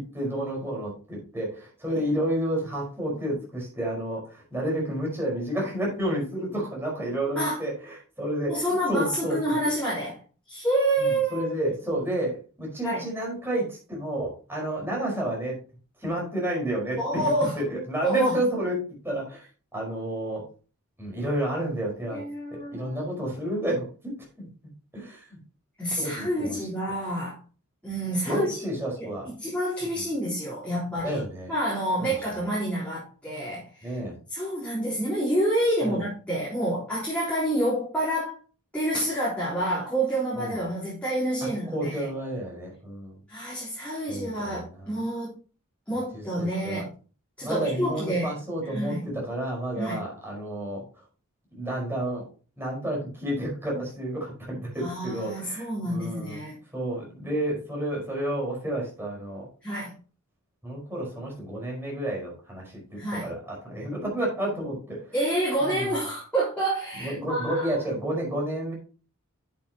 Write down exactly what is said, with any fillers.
ってどうのこうのって言って、それでいろいろ八方手を尽くして、あの、なるべくムチは短くなるようにするとか、なんかいろいろ言って、それで、そんなそうそう。罰則の話まで。へうん、それで、そうで、うちえ。うはちい。何回っつっても、あの、長さはね、決まってないんだよねって言おってて、お、何ですかおお。それって言ったら、あの、うん、いろいろあるんだよ、手へは、つって。いろんなことをするんだよって言って。そう言ってサウジました。は、うん、サウジ厳しいでしょ、あそこっては。一番厳しいんですよ、やっぱだより。まね。あ、あの、メッカとうん。マニラがあって、ねそうなんですね。まあ、ユーエーイー でもだそって、もう明らかに酔っ払ってる姿は、公共のう。う場ではん。もう絶対 あ、エヌジー なの公共ので、場合だよね。うん。ああ、じゃあサウジみたいはな。もう、もっとですです。だから、ね、ちょっまだ日と飛行機本のパスで、ポート持ってはい、たから、まはい。だ、あの、だんだん、なんとなく消えていく形でよかったみたいですけど、ああ、そうなんですうん、ね。そう。で、それ、それをお世話した、あの、はい。その頃その人ごねんめぐらいの話って言ってたはい。から、あ、大変だったんだなと思って。ええー、ごねんも。うん。ご、ご、ご、いや違う、ごねん、ごねんめ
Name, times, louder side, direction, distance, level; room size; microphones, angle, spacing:
voice 1, 0.0-9.6 11.0-15.6 16.0-17.3 17.5-20.4 21.0-22.2 22.5-24.5 24.9-25.4 26.0-26.6 28.3-29.3 29.8-30.1 31.0-31.5 33.8-34.2 35.8-36.1 40.3-40.6 41.7-43.2 44.1-45.0 46.1-46.8 47.4-50.8 51.5-52.3 52.6-56.4 56.7-59.5 60.6-65.1 65.6-66.0 67.0-68.7, right 1 dB, 10° right, 4.9 m, -31 dB
voice 2, 8.5-10.2 10.5-11.5 12.8-13.0 17.0-17.6 18.0-18.4 22.1-22.9 25.8-27.4 27.8-28.6 29.0-29.1 29.4-31.2 31.5-34.0 34.3-38.3 38.7-42.1 43.3-45.4 45.9-46.9 47.4-48.4 48.7-49.1 49.7-50.0 54.8-56.5 59.6-59.9 63.0-63.3 65.1-67.7, right 1 dB, 5° left, 4.0 m, -28 dB
11.0 x 7.5 x 3.0 m
head